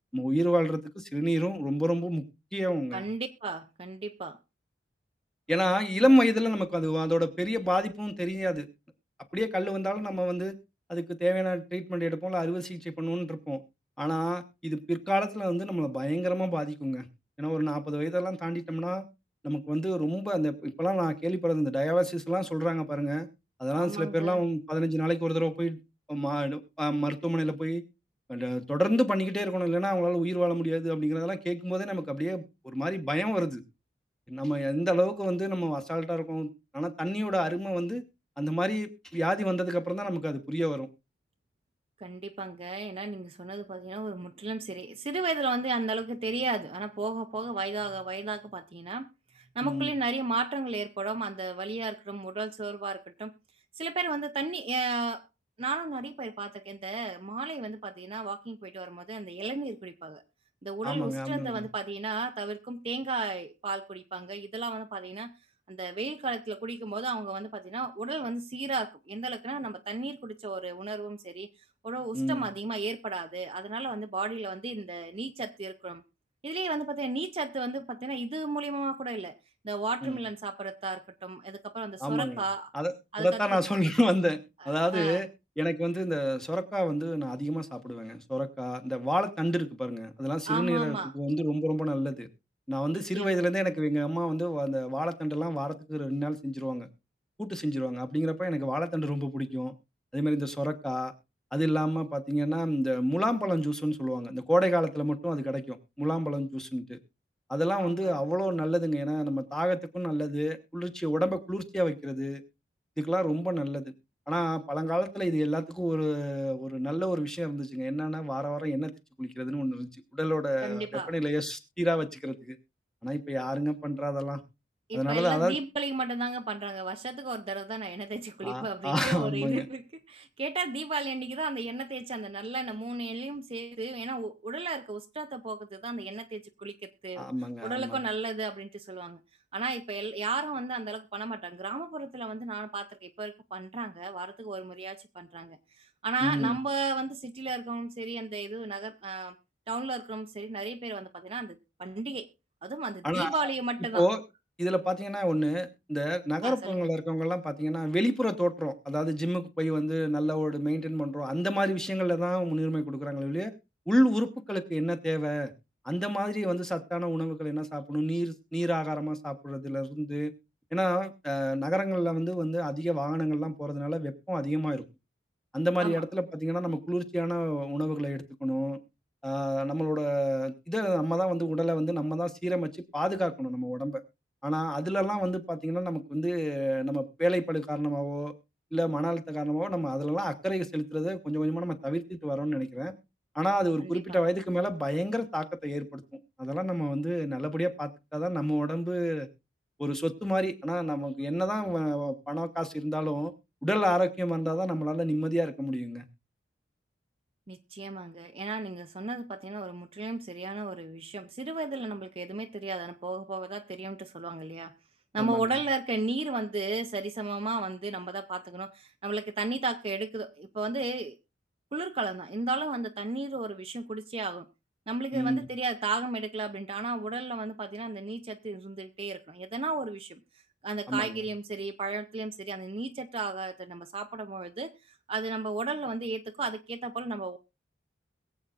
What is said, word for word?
நம்ம உயிர் வாழ்றதுக்கு சிறுநீரும் ரொம்ப ரொம்ப முக்கியம்ங்க. கண்டிப்பா, கண்டிப்பா. ஏன்னா, இளம் வயதில நமக்கு அது அதோட பெரிய பாதிப்பும் தெரியாது. அப்படியே கல்லு வந்தாலும் நம்ம வந்து அதுக்கு தேவையான ட்ரீட்மெண்ட் எடுப்போம். இல்ல அறுவை சிகிச்சை பண்ணுவோம்ன்னு இருப்போம். ஆனா, இது பிற்காலத்தில வந்து நம்மள பயங்கரமா பாதிக்குங்க. ஏன்னா, ஒரு நாற்பது வயதெல்லாம் தாண்டிட்டோம்னா, நமக்கு வந்து ரொம்ப அந்த இப்பலாம் நான் கேள்விப்படுறது இந்த டயாலிசிஸ்லாம் சொல்றாங்க பாருங்க. அதெல்லாம் சில ஆமாங்க. பேர்லாம் பதினைந்து நாளைக்கு ஒரு தடவ போய் ம அ மருத்துவமனையில போய் அந்த தொடர்ந்து பண்ணிக்கிட்டே இருக்கணும். இல்லன்னா அவங்களால உயிர் வாழ முடியாது அப்படிங்கிறதெல்லாம் கேட்கும்போதே நமக்கு அப்படியே ஒரு மாரி பயம் வருது. நம்ம எந்த அளவுக்கு வந்து நம்ம அசால்ட்டா இருக்கோம். ஆனா தண்ணியோட அரும வந்து அந்த மாரி வியாதி வந்ததுக்கு அப்புறம் தான் நமக்கு அது புரிய வரும். கண்டிப்பாங்க. ஏன்னா நீங்க சொன்னது பார்த்தீங்கன்னா, ஒரு முற்றிலும் சரி. சிறு வயதில வந்து அந்த அளவுக்கு தெரியாது. ஆனா போக, போக வயதாக, வயதாக பார்த்தீங்கன்னா, நமக்குள்ளே ம். நெறைய மாற்றங்கள் ஏற்படும். அந்த வலியா இருக்கட்டும், உடல் சோர்வா இருக்கட்டும். சில பேர் வந்து தண்ணி அ நானும் நெறைய பேர் பார்த்துருக்கேன். இந்த மாலை வந்து பார்த்தீங்கன்னா, வாக்கிங் போயிட்டு வரும்போது அந்த இளநீர் குடிப்பாங்க. இந்த உடல் ஆமாங்க, உஷ்ணத்த ஆமாங்க. வந்து பார்த்தீங்கன்னா, தவிர்க்கும் தேங்காய் பால் குடிப்பாங்க. இதெல்லாம் வந்து பார்த்தீங்கன்னா, அந்த வெயில் காலத்தில குடிக்கும்போது அவங்க வந்து பார்த்தீங்கன்னா, உடல் வந்து சீரா இருக்கும். எந்த அளவுக்குன்னா, நம்ம தண்ணீர் குடிச்ச ஒரு உணர்வும் சரி, உடல் உஷ்ணம் ம். அதிகமா ஏற்படாது. அதனால வந்து பாடியில வந்து இந்த நீர்ச்சத்து இருக்கும். இதுலயே வந்து பார்த்தீங்கன்னா, நீர்ச்சத்து வந்து பார்த்தீங்கன்னா, இது மூலியமா கூட இல்ல. இந்த வாட்டர் ம். மெலன் சாப்பிடுறதா இருக்கட்டும், அதுக்கப்புறம் அந்த ஆமாங்க. சொரக்கா, அத அதத்தான் நான் அதுக்கப்புறம் சொல்ல வந்தேன். அதாவது அ எனக்கு வந்து இந்த சொரக்கா வந்து நான் அதிகமா சாப்பிடுவேங்க. சொரக்கா, இந்த வாழைத்தண்டு இருக்கு பாருங்க. அதெல்லாம் ஆமாமா. சிறுநீரகத்துக்கு வந்து ரொம்ப ரொம்ப நல்லது. நான் வந்து சிறு நிச்சயமா. வயதிலேருந்தே எனக்கு எங்க அம்மா வந்து அந்த வாழைத்தண்டெல்லாம் வாரத்துக்கு ரெண்டு நாள் செஞ்சுருவாங்க. கூட்டு செஞ்சுருவாங்க. அப்படிங்கிறப்ப எனக்கு வாழைத்தண்டு ரொம்ப பிடிக்கும். அதேமாரி இந்த சொரக்கா, அது இல்லாம பார்த்தீங்கன்னா, இந்த முலாம்பழம் ஜூஸுன்னு சொல்லுவாங்க. இந்த கோடை காலத்தில மட்டும் அது கெடைக்கும். முலாம்பழம் ஜூஸுன்ட்டு. அதெல்லாம் வந்து ஆமா. அவ்வளோ நல்லதுங்க. ஏன்னா, நம்ம தாகத்துக்கும் நல்லது. குளிர்ச்சி உடம்ப குளிர்ச்சியா வைக்கிறது. இதுக்கெல்லாம் ரொம்ப நல்லது. ஆனா, பழங்காலத்தில இது எல்லாத்துக்கும் ஒரு ஒரு நல்ல ஒரு விஷயம் இருந்துச்சுங்க. என்னன்னா, வாரம் வாரம் எண்ணெய் தேச்சு குளிக்கிறதுன்னு ஒண்ணு இருந்துச்சு. உடலோட கண்டிப்பா. வெப்பநிலைய சீரா வச்சுக்கிறதுக்கு. ஆனா, இப்ப யாருங்க பண்றா அதெல்லாம்? இப்ப அதனால தான் எல்லாம் அதான் தீபாவளிக்கு மட்டும் தாங்க பண்றாங்க. வருஷத்துக்கு ஒரு தடவ தான் நான் எண்ணெய் தேய்ச்சு ஆ குளிப்பேன் அப்படின்ட்டு ஒரு இது ஆமாங்க. இருக்கு. கேட்டா தீபாவளி அன்னைக்கு தான் அந்த எண்ணெய் தேய்ச்சு அந்த நல்லெண்ணெய் மூணு எண்ணெயும் சேர்த்து ஏன்னா உ உடல்ல இருக்க உஷ்ணத்த போக்குறதுக்கு தான் அந்த எண்ணெய் தேய்ச்சு குளிக்கிறது. ஆமாங்க, உடலுக்கும் ஆமாங்க. நல்லது அப்படின்ட்டு சொல்லுவாங்க. ஆனா இப்ப எல் யாரும் வந்து அந்த அளவுக்கு பண்ண மாட்டாங்க. கிராமப்புறத்துல வந்து நானும் பார்த்துருக்கேன். இப்ப வரைக்கும் பண்றாங்க. வாரத்துக்கு ஒரு முறையாச்சும் பண்றாங்க. ஆனா ம். நம்ப வந்து சிட்டில இருக்கவங்களும் சரி, அந்த இது நகர் அ டவுன்ல இருக்கிறவங்களும் சரி, நெறைய பேர் வந்து பார்த்தீங்கன்னா, அந்த பண்டிகை அதுவும் அந்த ஆனா, தீபாவளிய மட்டும் இப்போ தான். இதில பார்த்தீங்கன்னா ஒண்ணு, இந்த ஆ சொல்லுங்க. நகரப்புறங்கள்ல இருக்கவங்கலாம் பார்த்தீங்கன்னா, வெளிப்புற தோற்றம். அதாவது ஜிம்முக்கு போய் வந்து நல்ல ஒரு மெயின்டெயின் பண்றோம். அந்த மாரி விஷயங்கள்ல தான் முன்னுரிமை குடுக்குறாங்களே ஒழிய, உள் உறுப்புகளுக்கு என்ன தேவ? அந்த மாதிரி வந்து சத்தான உணவுகள் என்ன சாப்பிடணும்? நீர் நீர் ஆகாரமா சாப்பிடுறதுலருந்து ஏன்னா, அ நகரங்கள்ல வந்து வந்து அதிக வாகனங்கள்லாம் போறதுனால வெப்பம் அதிகமா இருக்கும். அந்த மாரி ஆமா. இடத்துல பார்த்தீங்கன்னா, நம்ம குளிர்ச்சியான உணவுகள எடுத்துக்கணும். ஆ நம்மளோட இத நம்ம தான் வந்து உடல வந்து நம்ம தான் சீரமைச்சு பாதுகாக்கணும் நம்ம உடம்ப. ஆனா, அதுலலாம் வந்து பார்த்தீங்கன்னா, நமக்கு வந்து நம்ம வேலைப்பளு காரணமாவோ, இல்ல மன அழுத்த காரணமாவோ நம்ம அதுலலாம் அக்கறை செலுத்துறத கொஞ்சம் கொஞ்சமா நம்ம தவிர்த்துட்டு வரோம்னு நெனைக்கிறேன். ஆனா, அது ஒரு கண்டிப்பா. குறிப்பிட்ட வயதுக்கு மேல பயங்கர தாக்கத்த ஏற்படுத்தும். அதெல்லாம் நம்ம வந்து நல்லபடியா பார்த்துக்கிட்டா தான் நம்ம உடம்பு ஒரு சொத்து மாரி. ஆனா, நமக்கு என்னதான் வ பணம், காசு இருந்தாலும், உடல் ஆரோக்கியம் வந்தா தான் நம்மளால நிம்மதியா இருக்க முடியுங்க. நிச்சயமாங்க. ஏன்னா நீங்க சொன்னது பார்த்தீங்கன்னா, ஒரு முற்றிலும் சரியான ஒரு விஷயம். சிறு வயதில நம்மளுக்கு எதுவுமே தெரியாது. ஆனா போக போக தான் தெரியும்ன்ட்டு சொல்லுவாங்க இல்லையா? நம்ம ஆமாங்க. உடல்ல இருக்க நீர் வந்து சரிசமமா வந்து நம்ம தான் பார்த்துக்கணும். நம்மளுக்கு தண்ணி தாகம் எடுக்குது இப்ப வந்து குளிர்காலம் தான். இருந்தாலும் அந்த தண்ணீர் ஒரு விஷயம் குடிச்சே ஆகணும். நம்மளுக்கு இது வந்து ம். தெரியாது. தாகம் எடுக்கல அப்படின்ட்டு. ஆனா உடல்ல வந்து பார்த்தீங்கன்னா, அந்த நீர்ச்சத்து இருந்துகிட்டே இருக்கணும். எதனா ஒரு விஷயம். அந்த ஆமாங்க. காய்கறியும் சரி, பழத்திலயும் சரி, அந்த நீர்ச்சத்து ஆகாரத்த நம்ம சாப்பிடும்பொழுது, அது நம்ம உடல்ல வந்து ஏத்துக்கும். அதுக்கேத்தா போல நம்ம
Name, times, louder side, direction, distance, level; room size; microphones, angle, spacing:
voice 1, 0.1-2.2 2.5-3.0 5.5-8.7 9.3-10.6 10.9-13.6 14.0-17.1 17.4-19.0 19.4-23.3 23.6-25.8 26.1-27.8 28.3-33.6 34.3-38.0 38.4-40.9 49.6-49.9 60.8-61.7 72.1-72.4 80.0-80.2 82.0-82.4 82.7-82.9 83.2-84.4 84.6-85.3 85.6-92.3 92.7-96.9 97.4-99.7 100.1-101.1 101.5-107.0 107.5-112.4 113.0-113.9 114.3-118.9 119.2-122.6 123.0-124.4 124.9-125.6 128.4-129.6 137.2-138.0 146.2-146.6 153.0-153.3 153.9-154.2 154.6-163.5 163.9-165.5 165.8-170.3 170.7-174.8 175.5-178.8 179.2-184.0 184.4-188.3 188.7-192.9 193.3-196.0 196.4-199.3 199.8-203.3 203.6-206.1 215.2-215.5 225.1-225.5 230.9-231.1, equal, 5° left, 1.1 m, -29 dB
voice 2, 2.9-4.4 5.5-5.7 23.7-24.4 42.0-49.1 49.3-53.3 53.8-55.2 55.6-60.2 60.6-65.3 65.7-71.5 71.8-76.0 76.4-79.3 79.6-82.7 83.1-83.4 84.6-85.2 90.5-91.1 93.1-93.4 107.7-108.1 120.6-121.1 124.9-129.8 130.1-137.3 137.6-139.2 139.5-149.4 149.7-152.3 152.6-154.1 156.4-156.9 175.8-176.0 193.8-194.2 207.5-214.7 215.1-221.1 221.7-224.5 224.9-230.2 230.6-234.7 235.1-237.4, right 3 dB, 30° right, 0.6 m, -34 dB
22.5 x 7.9 x 2.5 m
head